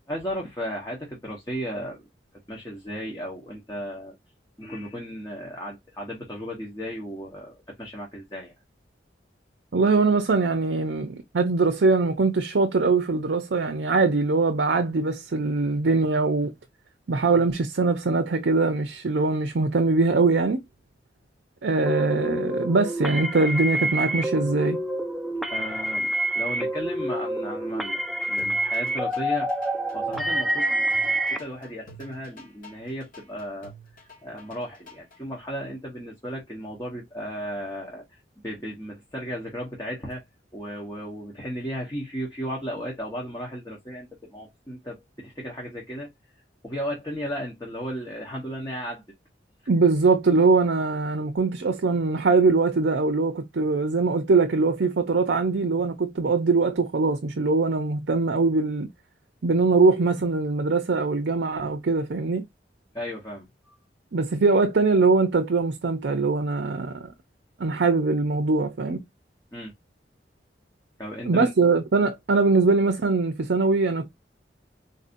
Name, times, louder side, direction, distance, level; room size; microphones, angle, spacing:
voice 1, 0.1-2.1 2.5-4.1 4.6-8.5 25.5-29.5 29.9-33.7 34.2-40.2 40.5-46.1 46.6-49.0 62.9-63.8 69.5-69.7 71.0-71.5, equal, 20° left, 1.1 m, -35 dB
voice 2, 9.7-16.5 17.1-20.6 21.6-24.8 49.7-58.9 59.4-62.4 64.1-67.1 67.6-69.0 71.3-74.1, right 3 dB, 65° right, 0.6 m, -22 dB
sound 1, 21.9-31.4, right 1 dB, ahead, 0.5 m, -27 dB
sound 2, 28.4-35.2, right 1 dB, 50° left, 1.9 m, -48 dB
4.0 x 2.7 x 2.6 m
head